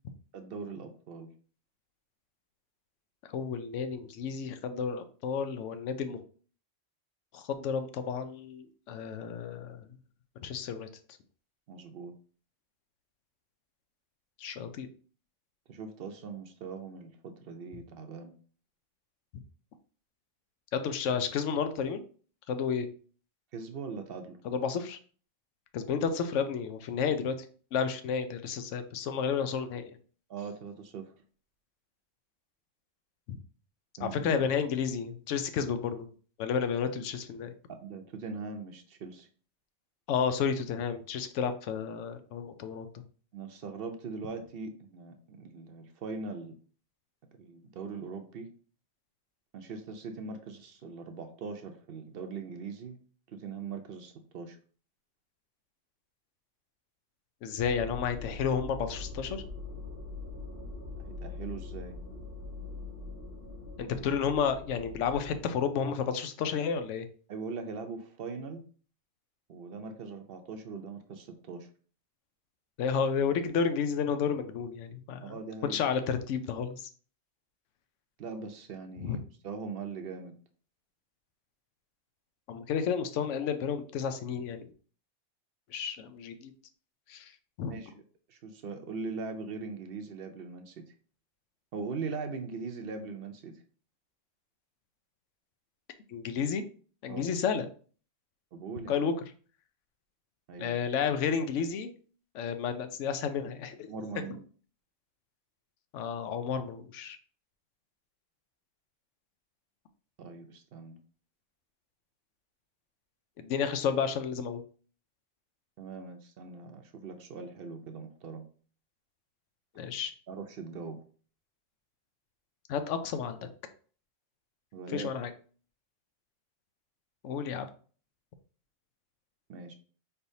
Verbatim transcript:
خد دوري الأبطال. أول نادي إنجليزي خد دوري الأبطال هو النادي المخضرم طبعا. آه... مانشستر يونايتد. مظبوط. الشياطين. انت شفت أصلا مستواهم الفترة دي تعبان. انتوا مش مش كسبوا النهارده تقريبا؟ خدوا ايه؟ كسبوا ولا تعادلوا؟ خدوا أربعة صفر. كسبانين تلاتة صفر يا ابني، وفي النهائي دلوقتي. لا مش في النهائي، ده لسه الذهاب، بس هم غالبا يوصلوا النهائي يعني. اه تلاتة صفر. على فكرة هيبقى نهائي إنجليزي، تشيلسي كسبت برضه، غالبا هيبقى يونايتد وتشيلسي في النهائي. لا، ده توتنهام مش تشيلسي. اه سوري، توتنهام. تشيلسي بتلعب في اللي هو المؤتمرات ده. انا استغربت دلوقتي ان ال- الفاينل الدوري الأوروبي مانشستر سيتي مركز ال أربعتاشر في الدوري الإنجليزي، توتنهام مركز ال ستاشر. ازاي يعني هم هيتأهلوا هم أربعتاشر ستاشر؟ هيتأهلوا ازاي؟ انت بتقول ان هم يعني بيلعبوا في حتة في أوروبا هم في أربعتاشر ستاشر يعني ولا ايه؟ أي بيقول لك يلعبوا في فاينل، وده مركز أربعتاشر وده مركز ستاشر. لا هو بيوريك الدوري الإنجليزي ده ان هو دوري مجنون يعني، ما اه دي تاخدش حقيقة. على الترتيب ده خالص. لا بس يعني مستواهم قل جامد. هم كده كده مستواهم أقل بقالهم تسع سنين يعني، مش مش جديد. ماشي. شو السؤال؟ قول لي لاعب غير انجليزي لعب للمان سيتي، او قول لي لاعب انجليزي لعب للمان سيتي. إنجليزي. اه إنجليزي سهلة. طب قول يا كايل عم. ووكر. ايوه. آه لاعب غير إنجليزي. آه ما ما- دي أسهل منها يعني. عمر مرموش. آه عمر مرموش. طيب استنى. اديني آخر سؤال بقى عشان لازم أقوم. تمام استنى اشوف لك سؤال حلو كده محترم. ماشي. متعرفش تجاوبه. هات أقصى ما عندك. مفيش بلاش. ولا حاجة. قول يا عم. ماشي.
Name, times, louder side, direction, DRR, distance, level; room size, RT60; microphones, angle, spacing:
voice 1, 0.3-1.3 11.7-12.1 15.7-18.4 23.5-24.4 30.3-31.1 34.0-34.5 37.7-39.3 43.3-46.5 47.4-48.5 49.5-53.0 53.3-54.6 61.1-62.0 67.3-68.6 69.5-71.7 75.2-75.8 78.2-79.2 79.4-80.3 87.7-88.0 88.3-90.9 91.7-93.6 97.1-97.3 98.5-99.0 100.5-100.7 103.9-104.4 110.2-111.0 115.8-118.4 120.3-121.0 124.7-125.1 129.5-129.7, right 4 dB, 60° right, 6 dB, 0.7 m, -41 dB
voice 2, 3.3-6.2 7.3-9.9 10.4-10.9 14.4-14.9 20.7-22.0 22.5-22.9 24.4-25.0 25.7-27.5 27.7-29.8 33.3-33.4 34.0-36.1 36.4-37.5 40.1-42.9 57.4-59.4 63.8-67.1 72.8-75.4 75.7-76.9 79.0-79.2 82.5-84.7 85.7-86.5 87.1-87.3 87.6-87.7 96.1-96.7 97.0-97.7 98.9-99.1 100.6-101.9 102.3-104.2 105.9-107.2 113.4-114.6 119.8-120.1 122.7-123.5 124.9-125.3 127.2-127.7, left 6 dB, 85° left, 9 dB, 0.9 m, -31 dB
sound 1, 57.6-65.4, left 3 dB, 55° left, 1.2 m, -42 dB
4.3 x 3.4 x 2.6 m, 0.41 s
omnidirectional pair, 1.2 m